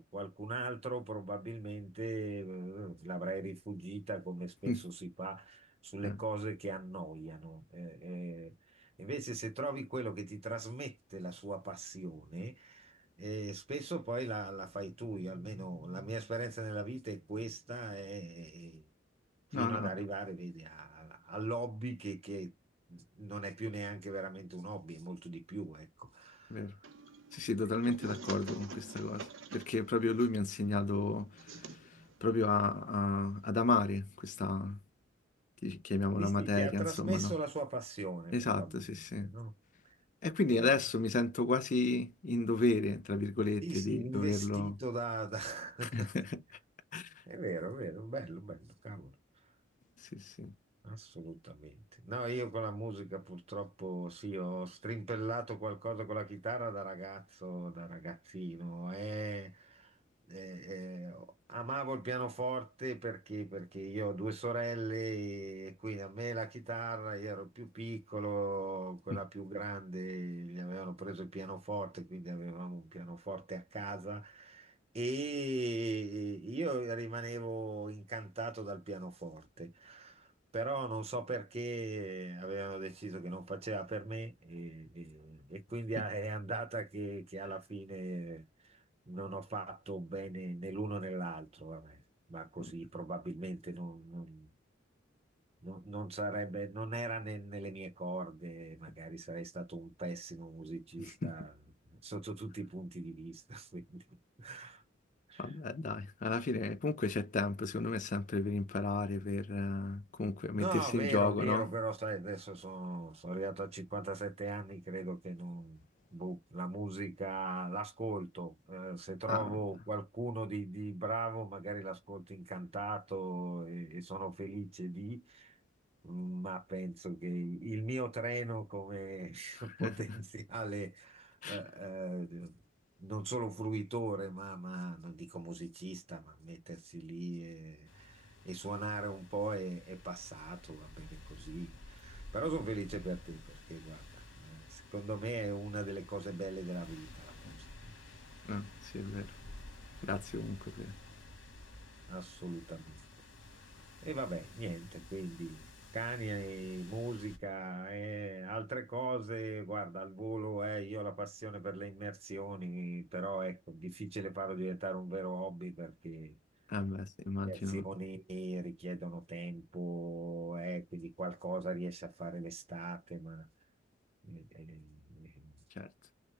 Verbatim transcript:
qualcun altro probabilmente eh, l'avrei rifuggita come spesso si fa sulle cose che annoiano. Eh, eh, invece se trovi quello che ti trasmette la sua passione, eh, spesso poi la, la fai tu. Io, almeno la mia esperienza nella vita è questa, eh, No, fino ad no, arrivare, vedi, a- all'hobby che, che non è più neanche veramente un hobby, è molto di più, ecco. vero. Sì, sì, totalmente d'accordo con questa cosa, perché proprio lui mi ha insegnato proprio a- a- ad amare questa, chi- chiamiamola Ti, ti ha materia, insomma, trasmesso no? la sua passione, Esatto, sì, sì. probabilmente, no? E quindi Eh, adesso mi sento quasi in dovere, tra sì, virgolette, sì, di doverlo... investito da, da- È vero, è vero, bello, bello, cavolo, Sì, sì. assolutamente. No, io con la musica purtroppo sì, ho strimpellato qualcosa con la chitarra da ragazzo, da ragazzino. E, e- e amavo il pianoforte perché, perché io ho due sorelle e quindi a me la chitarra, io ero il più piccolo, quella più grande gli avevano preso il pianoforte, quindi avevamo un pianoforte a casa e io rimanevo incantato dal pianoforte, però non so perché avevano deciso che non faceva per me e, e- e quindi è andata che, che alla fine non ho fatto bene né l'uno né l'altro, vabbè. Ma così probabilmente non, non- non- non sarebbe, non era ne- nelle mie corde, magari sarei stato un pessimo musicista sotto tutti i punti di vista, quindi. Vabbè, dai, alla fine comunque c'è tempo, secondo me, sempre per imparare, per eh, comunque No, mettersi in vero, gioco, vero, no? però sai, adesso sono, sono arrivato a cinquantasette anni, credo che non, boh, la musica l'ascolto, eh, se Ah, trovo qualcuno di, di bravo magari l'ascolto incantato e, e sono felice di, ma penso che il mio treno come potenziale, eh, eh, non solo fruitore, ma, ma non dico musicista, ma mettersi lì e, e suonare un po' è, è passato, va bene così. Però sono felice per te perché, guarda, eh, secondo me è una delle cose belle della vita, la musica, ah, sì, è vero. Grazie comunque per... assolutamente. E vabbè, niente, quindi cani e musica e altre cose, guarda, al volo eh, io ho la passione per le immersioni, però ecco, difficile farlo diventare un vero hobby perché Eh beh, sì, le immagino. azioni richiedono tempo, eh, quindi qualcosa riesce a fare l'estate, ma eh, eh, eh, Certo.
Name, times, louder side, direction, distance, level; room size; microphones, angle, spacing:
voice 1, 0.0-18.9 19.5-22.5 22.9-26.7 36.2-39.5 40.5-40.7 43.6-46.1 47.3-49.1 50.8-59.9 60.3-80.3 80.5-92.0 92.3-94.5 95.6-104.0 104.4-104.8 105.3-105.6 110.6-115.9 116.1-125.5 126.0-132.6 133.0-148.1 152.1-153.0 154.0-155.6 155.9-166.4 167.4-173.5 174.2-175.6, right 2 dB, 30° right, 0.8 m, -40 dB
voice 2, 19.5-19.9 26.5-26.7 27.3-29.3 29.5-34.8 35.6-37.3 38.3-39.3 40.2-44.7 45.8-46.4 46.9-47.1 50.0-50.5 69.1-69.2 101.2-101.3 105.4-111.7 119.3-119.6 129.6-130.2 131.4-131.6 148.5-149.3 150.0-150.9 166.7-167.8 175.8-175.9, left 3 dB, 40° left, 0.4 m, -33 dB
sound 1, 26.8-33.5, right 4 dB, 85° right, 0.9 m, -49 dB
sound 2, 137.9-157.4, left 2 dB, 85° left, 1.6 m, -53 dB
6.2 x 2.2 x 3.1 m
head